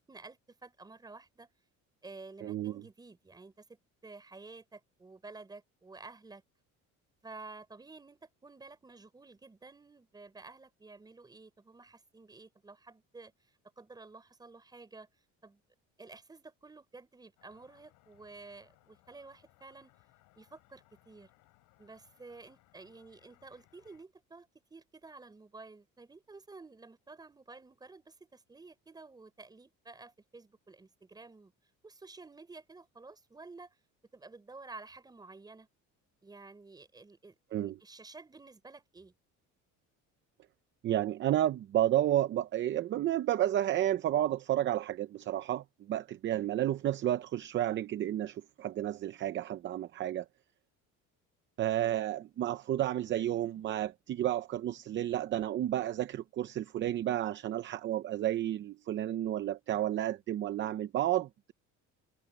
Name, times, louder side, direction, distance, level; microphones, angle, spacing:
voice 1, 0.0-1.5 2.0-6.4 7.2-13.3 13.8-15.1 15.4-15.6 16.0-19.9 20.4-21.3 21.8-31.5 31.8-33.8 34.1-35.7 36.2-39.1 51.6-52.1, right 3 dB, 15° right, 4.7 m, -52 dB
voice 2, 2.4-2.7 37.5-37.8 40.8-50.3 51.6-61.5, right 12 dB, 40° right, 0.6 m, -31 dB
sound 1, 17.4-24.0, left 21 dB, 90° left, 7.7 m, -67 dB
cardioid pair, 160°, 31 cm